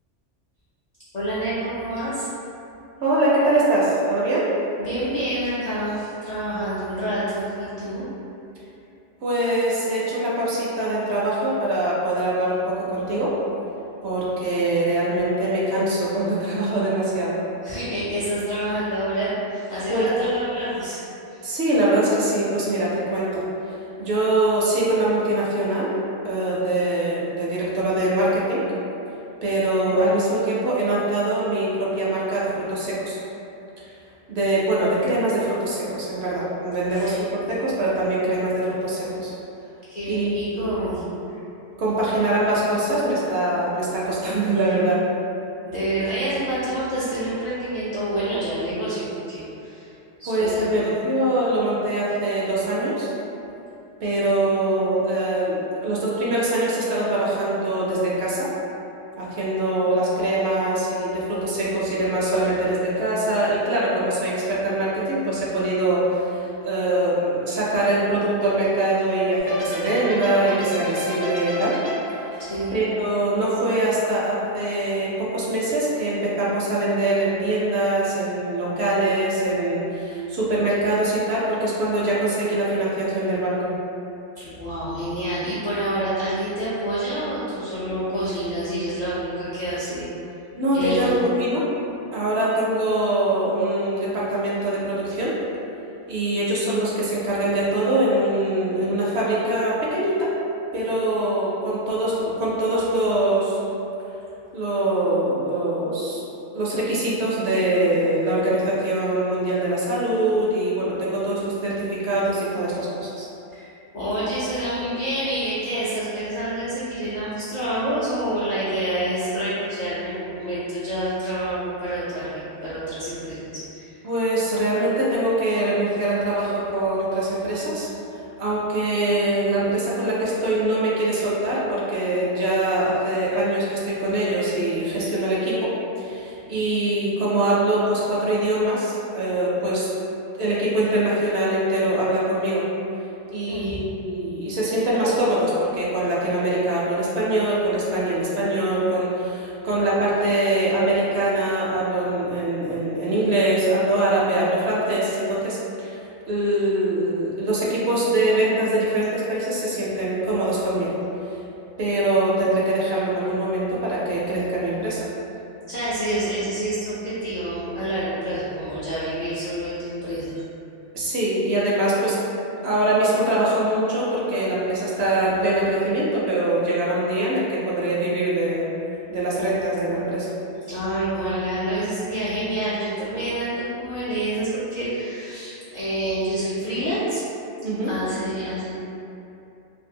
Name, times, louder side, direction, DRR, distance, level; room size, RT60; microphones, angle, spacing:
voice 1, 1.1-2.3 4.8-8.1 17.6-21.0 21.3-21.4 36.9-37.2 39.9-41.1 45.7-49.9 50.2-50.8 72.4-72.8 84.4-90.1 90.7-91.2 113.5-124.0 143.3-143.8 165.7-170.4 180.7-187.2 187.8-188.7, right 1 dB, 60° left, -11 dB, 0.4 m, -27 dB
voice 2, 3.0-4.5 9.2-13.3 14.0-17.4 19.9-20.1 21.4-23.4 24.0-25.9 26.2-28.6 29.4-33.2 34.3-39.3 40.1-40.9 41.8-45.0 50.3-53.1 54.0-58.5 59.2-71.8 72.1-72.2 72.7-83.6 90.6-91.7 92.1-95.3 96.1-100.3 100.7-103.6 104.5-106.2 106.5-113.3 124.0-127.9 128.4-135.7 136.0-139.9 140.4-142.6 143.3-156.0 156.3-161.0 161.8-165.1 170.9-172.2 172.6-178.7 179.1-180.3 187.6-187.9, right 1 dB, 65° right, -6 dB, 0.8 m, -23 dB
sound 1, 69.4-73.7, equal, 35° right, 0.4 m, -30 dB
2.6 x 2.4 x 2.6 m, 2.8 s
omnidirectional pair, 1.2 m